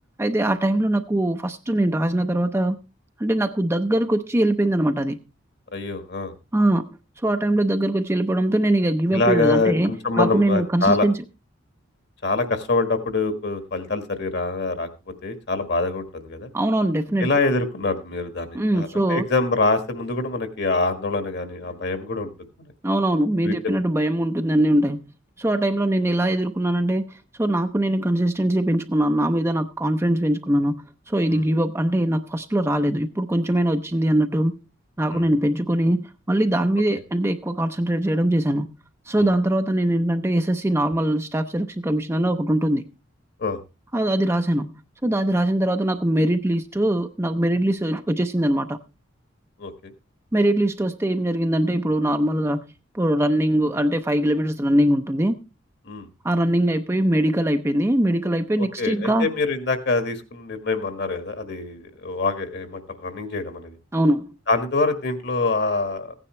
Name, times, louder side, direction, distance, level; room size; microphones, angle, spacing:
voice 1, 0.2-2.8 3.2-5.2 6.5-6.9 7.2-9.9 10.2-11.2 16.5-17.3 18.5-19.2 22.8-25.0 25.4-27.1 27.4-34.5 35.0-38.8 39.1-42.8 43.9-44.7 45.0-48.8 50.3-55.4 56.2-59.3 63.9-64.3, right 1 dB, 15° right, 0.5 m, -22 dB
voice 2, 5.7-6.3 9.1-11.1 12.2-14.9 15.2-16.5 17.2-22.3 22.6-22.7 23.4-23.8 31.3-31.4 35.1-35.3 39.2-39.3 43.4-43.6 49.6-49.9 55.8-56.1 58.8-63.7 64.5-66.1, left 3 dB, 55° left, 1.5 m, -25 dB
15.5 x 9.8 x 3.2 m
head